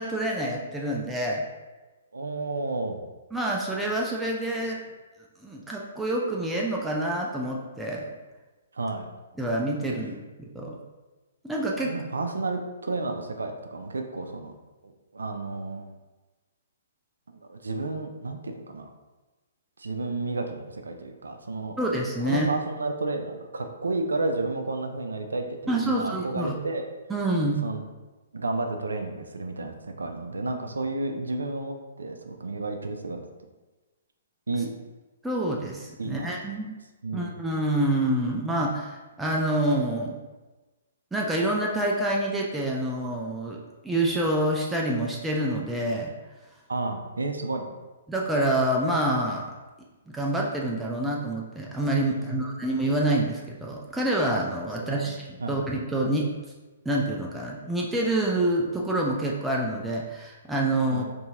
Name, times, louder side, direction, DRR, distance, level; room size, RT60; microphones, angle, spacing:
voice 1, 0.0-1.4 3.3-4.8 5.4-8.1 9.4-10.8 11.4-11.9 21.8-22.5 25.7-26.5 27.1-27.6 35.2-36.8 37.1-40.2 41.1-46.1 48.1-49.5 50.1-56.3 56.9-61.0, right 1 dB, 5° right, -2 dB, 0.4 m, -27 dB
voice 2, 2.1-3.0 4.5-4.7 8.7-9.1 11.8-14.5 14.8-16.0 17.3-18.9 19.8-21.8 22.2-26.8 27.6-27.8 28.3-33.2 34.5-34.7 36.0-36.6 37.0-37.5 46.7-47.8 52.1-52.6 54.8-55.6 60.9-61.0, right 2 dB, 80° right, 5 dB, 0.4 m, -32 dB
2.8 x 2.7 x 3.6 m, 1.2 s
figure-of-eight pair, 125°, 0 cm